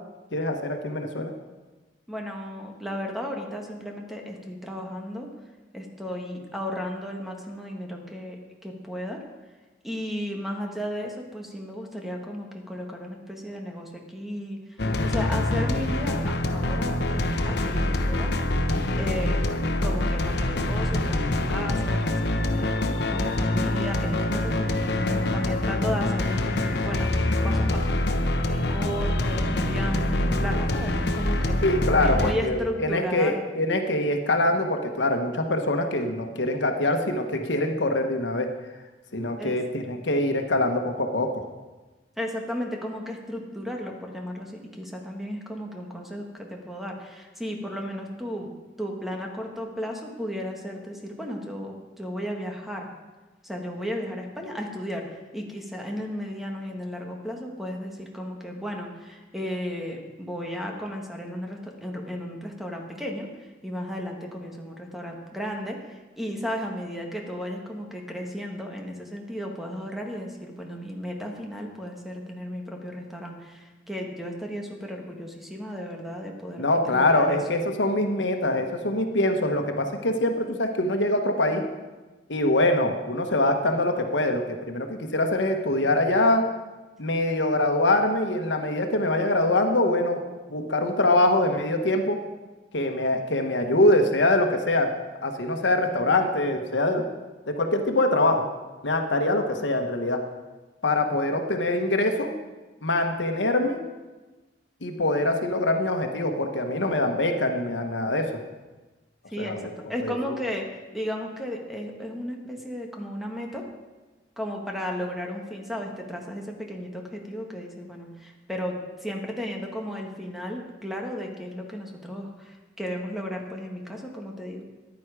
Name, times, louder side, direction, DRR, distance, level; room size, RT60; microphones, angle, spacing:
voice 1, 0.3-1.3 31.6-38.5 39.1-41.4 76.6-81.7 82.3-86.5 87.0-90.2 90.5-92.2 92.7-94.9 95.2-97.1 97.5-98.4 98.8-100.2 100.8-102.3 102.8-103.8 104.8-108.3 109.4-109.7 110.0-110.1, left 1 dB, 85° left, 5 dB, 1.3 m, -24 dB
voice 2, 2.1-5.3 5.7-9.2 9.8-18.3 19.0-19.4 19.8-31.6 31.9-33.4 39.4-39.6 42.2-48.5 48.8-52.9 53.4-77.4 109.3-113.6 114.4-124.6, equal, ahead, 1 dB, 1.6 m, -34 dB
sound 1, 14.8-32.3, left 1 dB, 65° left, 1.0 m, -25 dB
14.0 x 10.5 x 4.9 m, 1.2 s
head